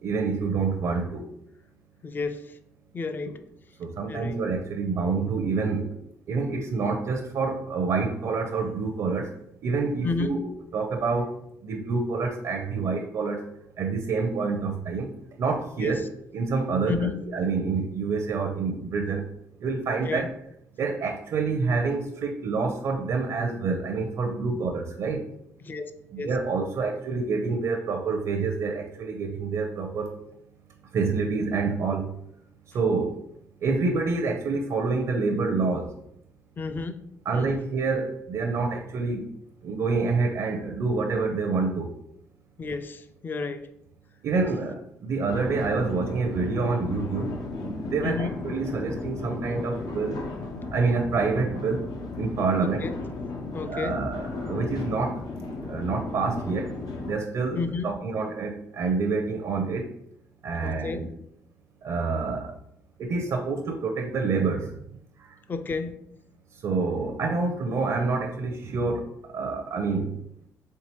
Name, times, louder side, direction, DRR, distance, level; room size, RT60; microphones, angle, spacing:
voice 1, 0.0-1.2 3.8-5.9 6.3-9.3 9.6-10.4 10.7-11.3 11.6-13.5 13.8-15.1 15.4-16.0 16.3-19.3 19.6-20.3 20.8-25.2 26.1-30.1 30.9-32.1 32.7-33.2 33.6-35.9 37.3-39.3 39.6-41.9 44.2-47.3 47.6-50.2 50.7-51.9 52.2-52.9 53.7-55.2 55.7-56.7 57.0-59.9 60.4-61.1 61.8-62.6 63.0-64.8 65.2-65.4 66.5-70.2, right 4 dB, 65° right, 4 dB, 0.6 m, -27 dB
voice 2, 2.0-2.6 2.9-3.4 4.1-4.4 10.0-10.4 15.8-16.1 16.9-17.2 20.1-20.3 25.6-26.3 36.6-37.5 42.6-43.7 44.3-44.4 48.0-48.4 52.6-53.0 53.5-54.1 57.6-58.0 60.6-61.1 65.5-66.1, left 4 dB, 30° left, 10 dB, 0.3 m, -32 dB
sound 1, 45.3-57.1, left 3 dB, 80° left, 0.7 m, -35 dB
4.5 x 3.3 x 3.0 m, 0.74 s
cardioid pair, 90°, 6 cm